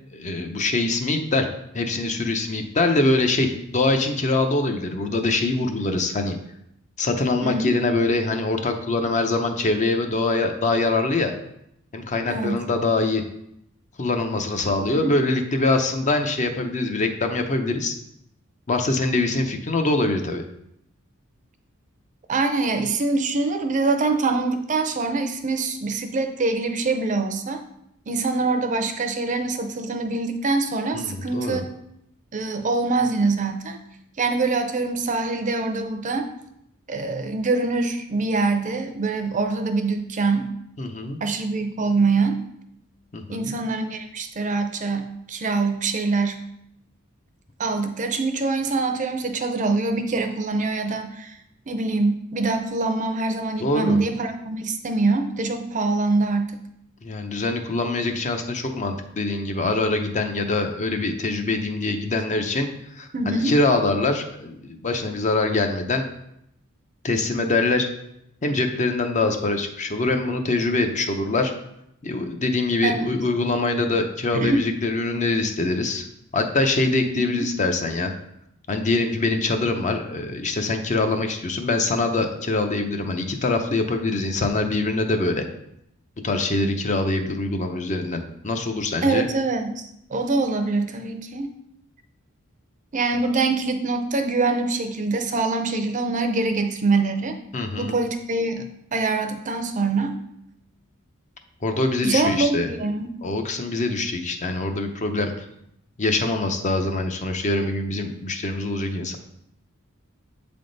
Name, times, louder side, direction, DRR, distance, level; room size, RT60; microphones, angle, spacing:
voice 1, 0.1-6.4 7.0-11.3 11.9-13.2 14.0-18.0 18.7-20.4 30.9-31.6 40.8-41.2 43.1-43.5 53.6-54.0 57.0-62.7 62.9-66.0 67.0-67.9 68.4-71.5 72.0-76.0 76.3-78.1 78.7-85.4 86.2-89.3 97.5-98.0 101.6-102.7 103.2-105.3 106.0-109.2, left 2 dB, 35° left, 5 dB, 0.6 m, -24 dB
voice 2, 7.4-7.7 12.3-12.6 14.9-15.1 22.3-27.6 28.1-31.6 32.3-33.8 34.2-36.3 36.9-40.5 41.2-42.4 43.3-46.4 47.6-51.4 51.7-56.5 63.1-63.5 72.8-73.1 74.3-74.6 77.1-77.5 89.0-91.5 92.9-97.4 97.8-98.7 98.9-100.2 102.0-103.2, right 3 dB, 35° right, 6 dB, 0.5 m, -24 dB
7.6 x 3.5 x 3.9 m, 0.77 s
head